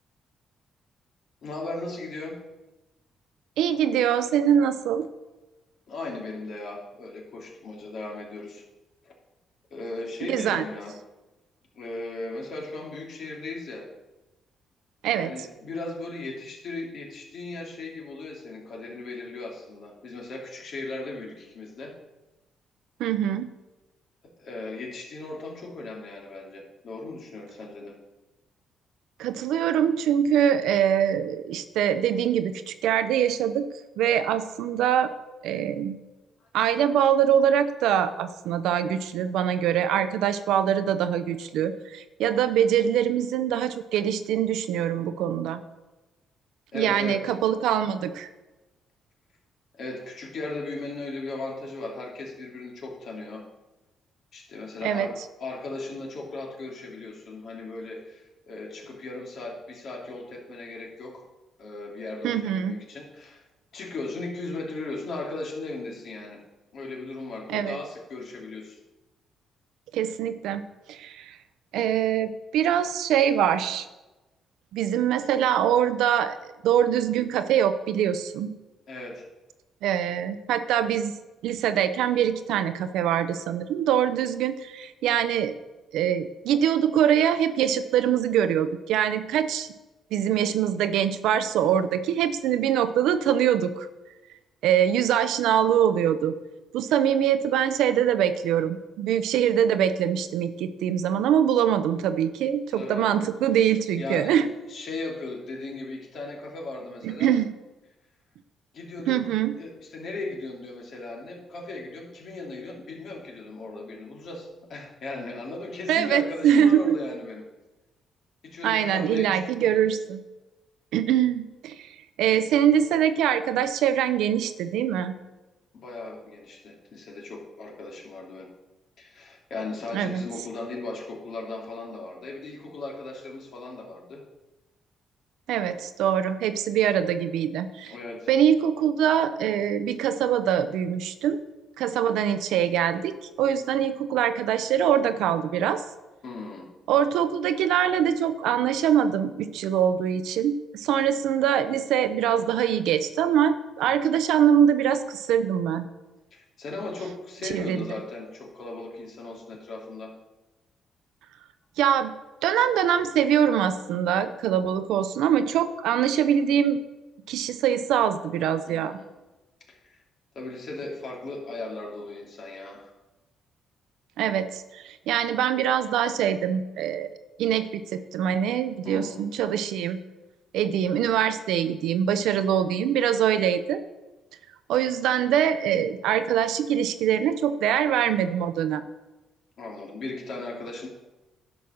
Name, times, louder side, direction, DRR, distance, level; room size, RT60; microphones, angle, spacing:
voice 1, 1.4-2.4 5.9-8.6 9.0-9.1 9.7-11.0 11.7-13.9 15.2-22.0 24.4-27.9 46.7-47.3 49.8-53.4 54.3-55.1 55.4-61.2 61.6-63.4 63.7-66.4 66.7-68.8 78.9-79.3 102.7-103.1 104.0-104.4 104.7-107.3 108.7-117.5 118.4-119.9 125.7-128.5 129.0-134.2 137.9-138.3 146.2-146.7 156.3-160.1 168.7-169.1 169.7-170.0 170.3-172.9 178.8-179.3 189.6-190.9, left 2 dB, 60° left, -1 dB, 2.6 m, -37 dB
voice 2, 3.6-5.1 10.2-10.6 15.0-15.3 23.0-23.5 29.2-33.6 34.0-35.1 35.4-36.0 36.5-45.6 46.7-48.3 54.8-55.1 62.2-62.8 67.5-67.8 69.9-70.6 70.9-71.4 71.7-73.9 74.7-76.3 76.6-78.5 79.8-81.1 81.4-85.5 85.9-89.7 90.1-93.9 94.6-96.3 96.7-104.5 107.0-107.5 109.1-109.5 115.9-117.0 118.6-120.2 120.9-121.9 122.2-125.1 129.9-130.2 135.5-137.9 138.3-141.4 141.8-145.8 146.9-155.9 157.5-157.9 161.8-162.1 162.4-166.8 167.3-169.0 174.2-177.1 177.4-180.0 180.5-183.8 184.7-188.8, right 9 dB, 85° right, 11 dB, 0.6 m, -23 dB
10.5 x 5.4 x 6.4 m, 1.1 s
cardioid pair, 90°, 0 cm